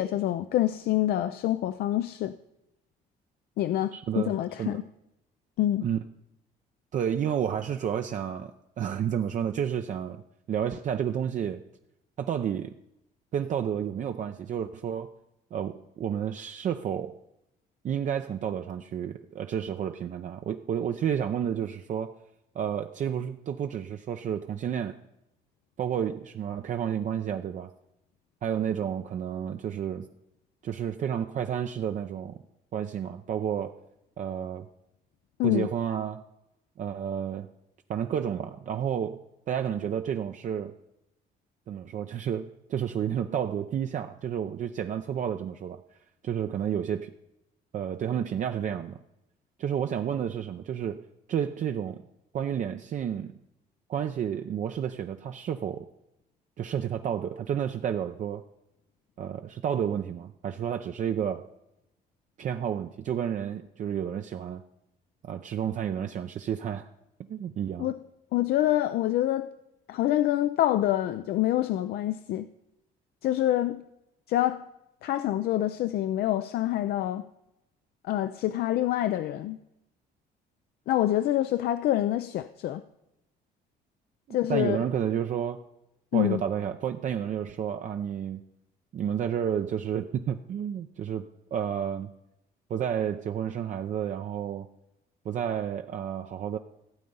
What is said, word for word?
这种更新的生活方式。你呢？你怎么看？嗯嗯，对，因为我还是主要想怎么说呢，就是想聊一下这个东西，它到底跟道德有没有关系？就是说，呃，我们是否应该从道德上去呃支持或者评判它？我我我其实想问的就是说，呃，其实不是都不只是说是同性恋，包括什么开放性关系啊，对吧？还有那种可能就是就是非常快餐式的那种关系嘛，包括呃不结婚啊，呃反正各种吧。然后大家可能觉得这种是怎么说，就是就是属于那种道德低下，就是我就简单粗暴的这么说吧，就是可能有些评呃对他们的评价是这样的。就是我想问的是什么，就是这这种关于两性关系模式的选择，它是否就涉及到道德？它真的是代表说呃是道德问题吗？还是说它只是一个偏好问题，就跟人就是有的人喜欢呃吃中餐，有的人喜欢吃西餐一样。我我觉得我觉得好像跟道德就没有什么关系，就是只要他想做的事情没有伤害到呃其他另外的人，那我觉得这就是他个人的选择。就是但有人可能就是说，不好意思，我打断一下，不，但有人就是说啊，你你们在这儿就是就是呃。不再结婚生孩子，然后不再呃好好的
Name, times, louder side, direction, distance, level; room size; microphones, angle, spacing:
voice 1, 0.0-2.3 3.6-4.8 5.6-5.8 35.4-35.7 67.8-68.0 68.3-69.5 69.9-72.5 73.2-73.8 74.3-74.7 75.0-77.3 78.0-79.6 80.9-82.8 84.3-84.8 86.1-86.4, left 13 dB, 70° left, 0.5 m, -26 dB
voice 2, 3.9-4.3 4.6-4.7 5.8-6.0 6.9-8.5 8.8-10.2 10.5-11.6 12.2-12.7 13.3-15.1 15.5-17.1 17.8-22.2 22.5-24.9 25.8-27.7 28.4-30.1 30.6-32.4 32.7-33.8 34.2-34.7 35.4-36.2 36.8-37.5 37.9-39.2 39.5-40.7 41.7-45.8 46.2-47.1 47.7-49.0 49.6-51.0 51.3-52.0 52.3-53.3 53.9-55.8 56.6-58.4 59.2-61.5 62.4-64.6 65.2-66.9 67.3-67.9 84.3-85.6 86.1-88.4 88.9-92.1 92.7-94.7 95.2-96.6, right 9 dB, 45° right, 0.6 m, -31 dB
15.5 x 7.7 x 5.5 m
cardioid pair, 110°, 17 cm